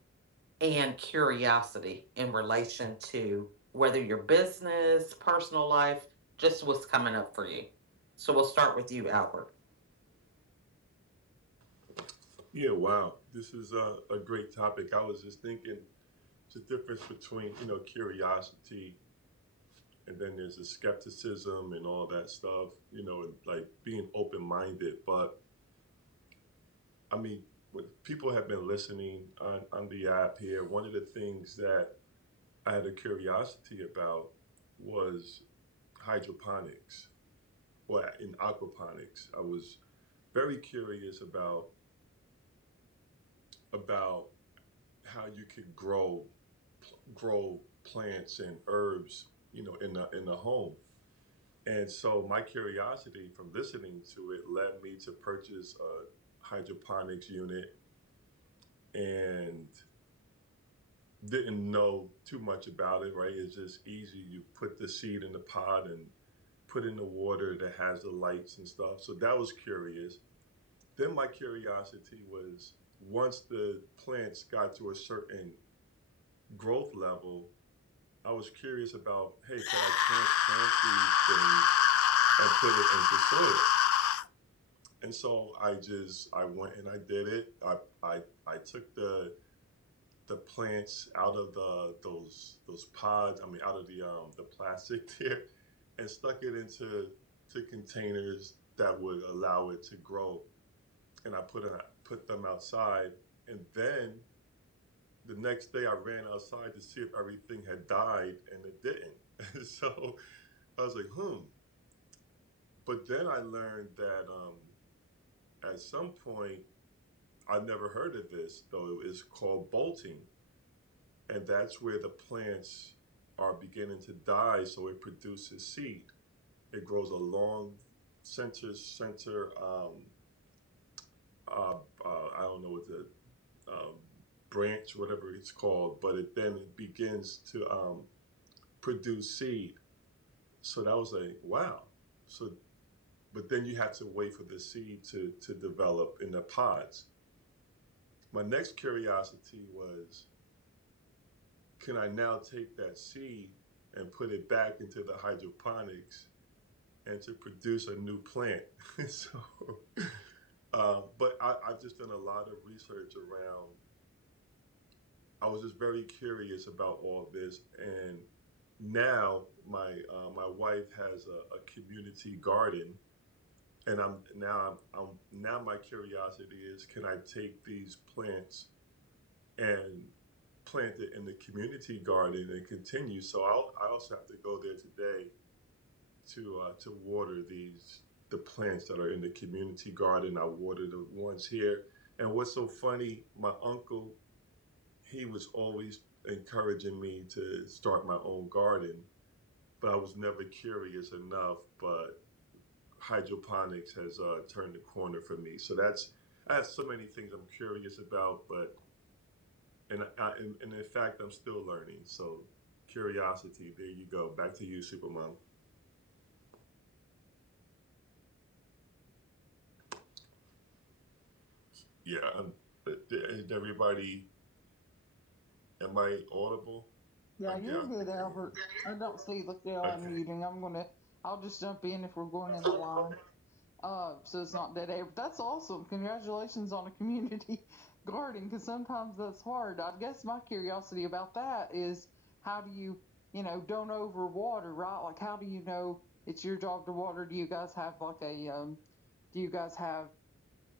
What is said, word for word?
and curiosity in relation to whether your business, personal life, just what's coming up for you. So we'll start with you, Albert. Yeah, wow. This is a, a great topic. I was just thinking the difference between, you know, curiosity and then there's a skepticism and all that stuff, you know, and like being open-minded. But I mean, when people have been listening on, on the app here, one of the things that I had a curiosity about was hydroponics or in aquaponics. I was very curious about about how you could grow grow plants and herbs, you know, in the in the home. And so my curiosity from listening to it led me to purchase a hydroponics unit, and didn't know too much about it, right? It's just easy. You put the seed in the pot and put in the water that has the lights and stuff. So that was curious. Then my curiosity was, once the plants got to a certain growth level, I was curious about, hey, can I transplant these things and put it into soil? And so I just, I went and I did it. I, I, I took the the plants out of the those those pods, I mean, out of the um, the plastic there, and stuck it into to containers that would allow it to grow. And I put it, put them outside. And then the next day I ran outside to see if everything had died, and it didn't. So I was like, hmm. But then I learned that um, at some point, I've never heard of this, though, it's called bolting. And that's where the plants are beginning to die, so it produces seed. It grows a long center, center, um, uh, uh, I don't know what the um, branch, whatever it's called, but it then it begins to um, produce seed. So that was like, wow. So, but then you have to wait for the seed to, to develop in the pods. My next curiosity was, can I now take that seed and put it back into the hydroponics and to produce a new plant? So, uh, but I, I've just done a lot of research around, I was just very curious about all this. And now my uh, my wife has a, a community garden. And I'm now I'm, I'm now my curiosity is, can I take these plants and plant it in the community garden and continue? So I'll, I also have to go there today to uh, to water these the plants that are in the community garden. I water the ones here. And what's so funny, my uncle, he was always encouraging me to start my own garden, but I was never curious enough. But hydroponics has uh, turned the corner for me. So that's, I have so many things I'm curious about, but, and, I, and, and in fact, I'm still learning. So curiosity, there you go. Back to you, Supermom. Yeah, I'm, is everybody, am I audible? Yeah, you're good, Albert. I don't see the guy okay. muting. I'm going to, I'll just jump in if we're going in the line, uh, so it's not dead air. But that's awesome. Congratulations on a community garden, because sometimes that's hard. I guess my curiosity about that is, how do you, you know, don't overwater, right? Like, how do you know it's your job to water? Do you guys have like a, um, do you guys have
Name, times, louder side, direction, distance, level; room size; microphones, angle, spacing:
voice 1, 0.6-3.5 3.7-6.0 6.4-7.6 8.2-9.4, right 3 dB, 50° right, 1.0 m, -29 dB
voice 2, 12.5-15.8 16.5-18.9 20.1-25.3 27.1-27.4 27.7-31.9 32.6-34.3 34.8-35.4 36.0-37.1 37.9-39.8 40.3-41.6 43.7-44.2 45.0-46.2 46.8-49.2 49.5-50.8 51.7-56.1 56.4-57.7 58.9-59.7 61.2-66.1 66.7-70.2 71.0-72.7 73.0-75.6 76.5-77.4 78.2-81.8 82.4-83.6 85.0-89.3 90.3-94.3 94.6-95.4 96.0-97.1 97.5-98.5 98.8-100.4 101.2-103.1 103.5-104.2 105.2-109.1 109.4-110.4 110.8-111.5 112.9-114.7 115.6-116.6 117.5-120.2 121.3-122.9 123.4-126.0 126.7-127.8 128.2-130.1 131.5-133.1 133.7-134.1 134.5-138.0 138.8-139.7 140.6-141.8 142.3-142.5 143.3-147.0 148.3-150.2 151.8-153.5 153.9-156.2 157.1-160.3 160.7-163.7 165.4-168.2 168.8-173.0 173.9-178.6 179.6-180.1 180.7-185.3 186.3-188.0 188.3-191.8 192.2-194.1 195.0-196.0 196.2-199.0 199.8-202.1 203.0-206.1 206.5-208.7 209.9-212.4 212.9-215.3 221.7-222.5 222.9-224.2 225.8-226.8 227.5-227.9 228.2-229.1 229.8-230.2 232.5-233.2, right 3 dB, 85° right, 1.3 m, -36 dB
sound 1, 79.6-84.2, left 10 dB, 85° left, 0.4 m, -26 dB
voice 3, 227.4-228.6 228.8-230.9 231.2-233.1 233.8-242.0 242.4-243.0 243.3-246.0 246.3-248.8 249.3-250.1, left 1 dB, 10° left, 0.4 m, -39 dB
8.3 x 4.8 x 3.6 m
head